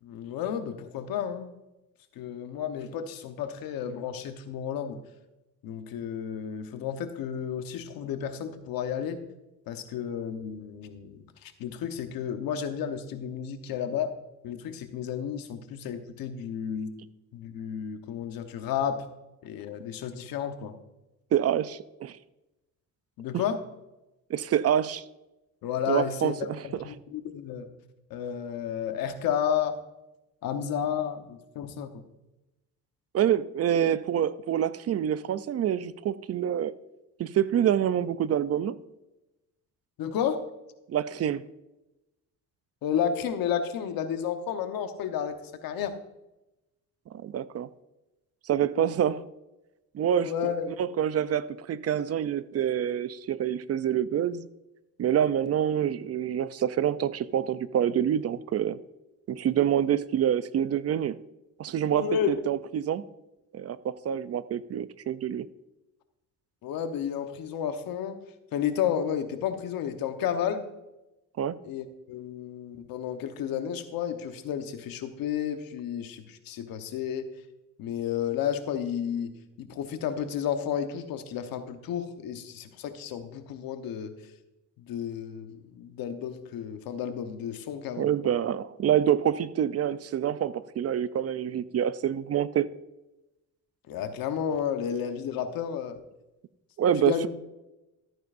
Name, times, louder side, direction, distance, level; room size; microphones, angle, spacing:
voice 1, 0.0-1.5 2.2-5.0 5.6-9.2 9.7-14.1 14.4-17.0 17.3-19.0 19.4-20.8 23.2-23.6 25.6-26.3 26.6-27.7 28.1-29.8 30.4-32.0 40.0-40.4 42.8-45.9 48.8-48.9 50.2-50.7 61.9-62.4 66.6-68.2 68.5-70.6 71.6-77.2 77.8-79.3 79.6-84.1 84.8-88.1 93.9-96.0 97.0-97.3, left 8 dB, 85° left, 1.1 m, -32 dB
voice 2, 21.3-22.2 24.3-25.0 25.9-26.9 33.1-36.7 37.2-38.8 40.9-41.5 47.1-47.7 48.5-49.2 49.9-54.5 55.0-58.8 59.3-61.2 61.6-63.0 63.5-65.5 71.4-71.6 88.0-92.7 96.8-97.1, right 9 dB, 45° right, 0.5 m, -27 dB
13.5 x 9.2 x 2.5 m
cardioid pair, 105°, 34 cm